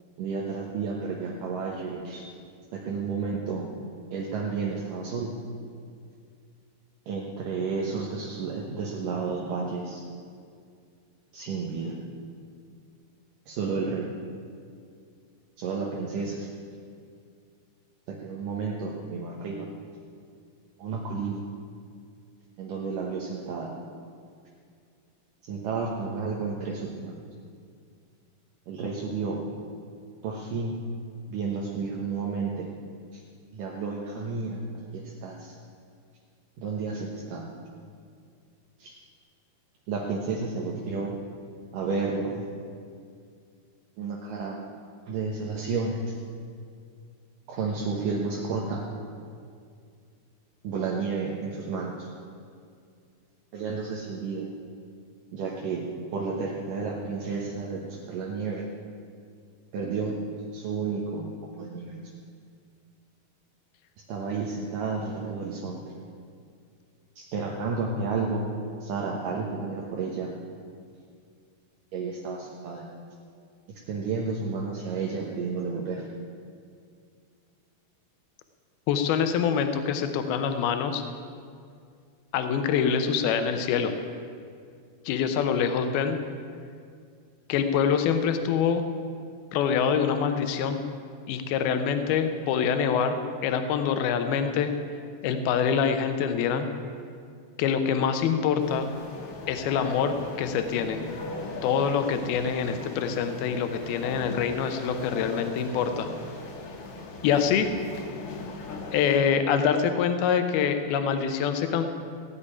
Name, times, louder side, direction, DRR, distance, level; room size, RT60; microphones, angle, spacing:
voice 1, 0.2-2.2 2.7-3.6 4.1-5.3 7.1-10.0 11.3-11.9 13.5-14.1 15.6-16.5 18.1-19.7 20.8-21.4 22.6-23.7 25.4-27.2 28.7-29.4 30.2-30.8 31.3-32.7 33.1-33.2 33.5-34.6 34.9-35.5 36.6-37.5 38.8-38.9 39.9-41.1 41.7-42.4 44.0-44.6 45.1-46.0 47.5-48.9 50.6-52.1 53.5-54.5 55.3-55.8 56.1-58.6 59.7-60.1 60.5-61.3 61.6-62.0 64.1-65.8 67.2-68.5 68.8-70.3 71.9-72.8 73.9-76.0, right 4 dB, 65° right, -2 dB, 2.7 m, -31 dB
voice 2, 78.9-81.0 82.3-83.9 85.1-86.2 87.5-88.8 89.5-90.8 91.3-94.7 95.2-96.7 97.6-98.9 99.5-101.0 101.6-106.1 107.2-107.7 108.9-111.9, left 7 dB, 80° left, 8 dB, 2.8 m, -25 dB
sound 1, 98.6-109.2, left 3 dB, 65° left, 2.9 m, -39 dB
17.0 x 6.9 x 9.8 m, 2.3 s
omnidirectional pair, 4.4 m